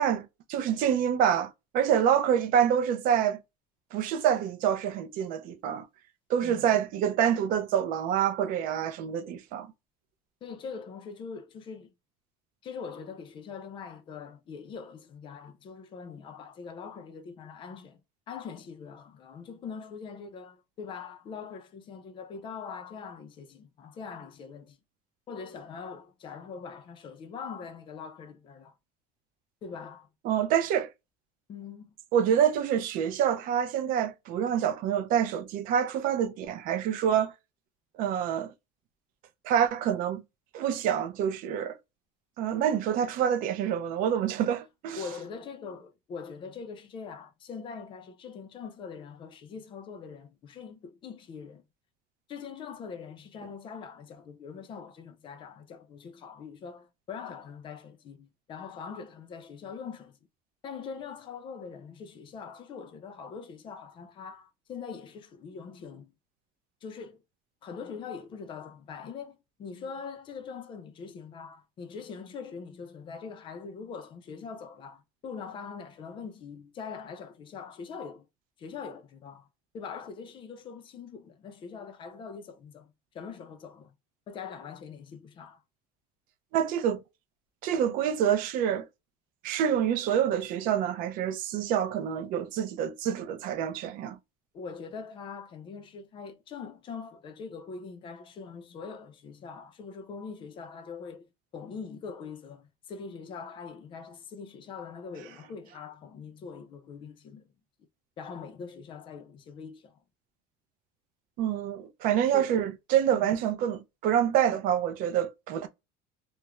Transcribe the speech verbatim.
就是静音吧，而且 locker 一般都是在不是在离教室很近的地方，都是在一个单独的走廊啊或者呀什么的地方。对，这个同时就就是其实我觉得给学校另外一个也有一层压力，就是说你要把这个 locker 这个地方的安全安全系数要很高，你就不能出现这个对吧 locker 出现这个被盗啊这样的一些情况，这样的一些问题，或者小朋友假如说晚上手机忘在那个 locker 里边了，对吧？哦，但是嗯，我觉得就是学校他现在不让小朋友带手机，他出发的点还是说呃他可能不想就是呃那你说他出发的点是什么呢？我怎么觉得我觉得这个我觉得这个是这样，现在应该是制定政策的人和实际操作的人不是一一批人。制定政策的人是站在家长的角度，比如说像我这种家长的角度去考虑，说不让小朋友带手机，然后防止他们在学校用手机。但是真正操作的人呢是学校。其实我觉得好多学校好像他现在也是处于一种挺，就是很多学校也不知道怎么办，因为你说这个政策你执行吧，你执行确实你就存在这个孩子如果从学校走了，路上发生点什么问题，家长来找学校，学校也学校也不知道，对吧？而且这是一个说不清楚的，那学校的孩子到底走没走，什么时候走的，和家长完全联系不上。那这个这个规则是适用于所有的学校呢，还是私校可能有自己的自主的裁量权呀？我觉得它肯定是它政政府的这个规定应该是适用于所有的学校，是不是公立学校它就会统一一个规则，私立学校它也应该是私立学校的那个委员会它统一做一个规定性的东西，然后每一个学校再有一些微调。嗯，反正要是真的完全不不让带的话，我觉得不太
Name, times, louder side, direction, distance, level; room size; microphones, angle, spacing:
voice 1, 0.0-3.4 3.9-5.9 6.3-9.7 30.2-30.9 32.1-37.3 38.0-38.5 39.4-40.2 40.5-41.8 42.4-45.0 86.5-87.0 87.6-88.9 89.4-94.2 111.4-115.7, right 9 dB, 45° right, 0.5 m, -27 dB
voice 2, 6.4-6.8 10.4-11.9 12.6-18.0 18.3-24.8 25.3-28.7 29.6-30.1 31.5-32.0 45.0-51.6 52.3-60.2 60.6-66.1 66.8-67.2 67.6-78.3 78.6-79.5 79.7-83.9 84.3-85.6 94.5-107.5 108.2-110.0 112.3-112.5 113.1-113.3, left 5 dB, 25° left, 0.4 m, -42 dB
2.4 x 2.1 x 2.9 m
cardioid pair, 160°, 20 cm